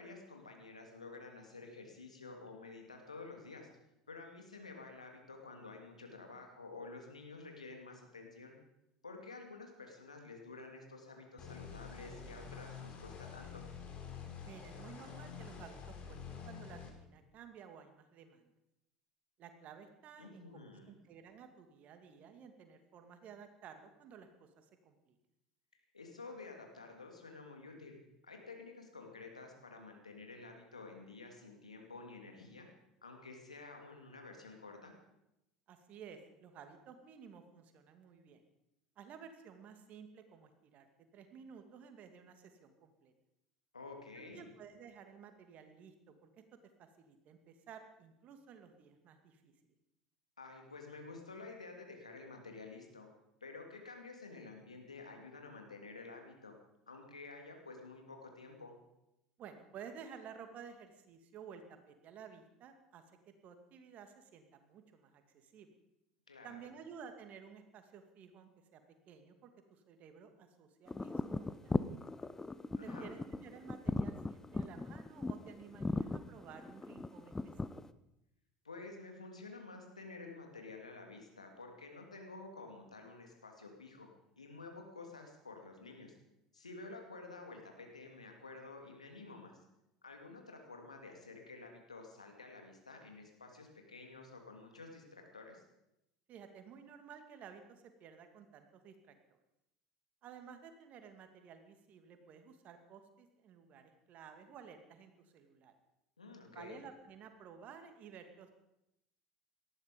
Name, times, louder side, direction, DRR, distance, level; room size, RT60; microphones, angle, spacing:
voice 1, 0.0-3.7 4.1-8.6 9.0-13.6 20.2-21.0 25.9-28.0 28.2-32.7 33.0-34.9 43.7-44.5 50.4-53.1 53.4-56.5 56.9-58.7 66.3-66.6 72.8-73.4 78.6-84.1 84.4-86.1 86.5-89.5 90.0-95.6 106.2-106.8, left 3 dB, 90° left, 2 dB, 2.8 m, -51 dB
sound 1, 11.4-16.9, left 6 dB, 40° left, 3.5 m, -48 dB
voice 2, 14.4-18.5 19.4-25.2 35.7-38.4 39.0-40.9 41.1-43.1 44.1-46.3 46.8-49.5 59.4-63.2 63.4-65.7 66.4-68.8 69.1-71.8 72.8-77.3 96.3-99.4 100.2-105.7 106.5-108.5, right 7 dB, 45° right, 7 dB, 2.4 m, -54 dB
Pepper mill, 70.9-77.9, left 3 dB, 15° left, 0.8 m, -38 dB
18.5 x 13.5 x 5.3 m, 0.86 s
figure-of-eight pair, 70°, 3 cm